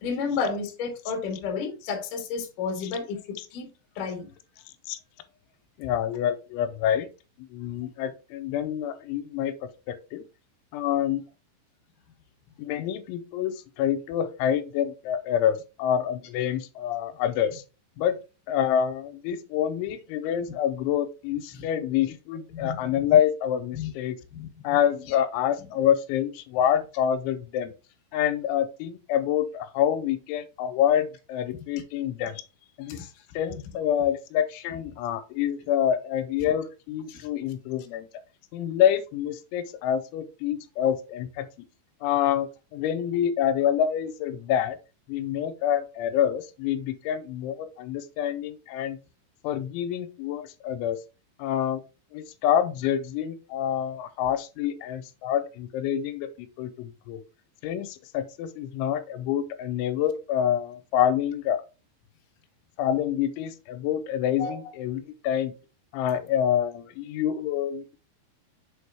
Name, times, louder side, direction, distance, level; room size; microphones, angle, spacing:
voice 1, 0.0-3.7 4.0-4.3 21.5-21.6 22.0-22.1 22.5-23.1 23.7-23.9 24.3-24.8 32.9-33.1 36.4-36.5 37.1-37.3 64.4-64.7, left 5 dB, 65° left, 2.2 m, -32 dB
voice 2, 5.8-7.1 7.4-9.5 9.9-10.2 10.7-11.2 12.6-17.6 18.0-18.2 18.5-24.2 24.6-27.7 28.1-32.4 32.8-33.0 33.3-38.1 38.5-41.5 42.0-44.8 45.1-49.0 49.4-51.0 51.4-51.8 52.1-57.2 57.6-61.6 62.8-65.5 65.9-68.0, left 10 dB, 85° left, 3.0 m, -27 dB
6.9 x 4.6 x 3.4 m
omnidirectional pair, 5.5 m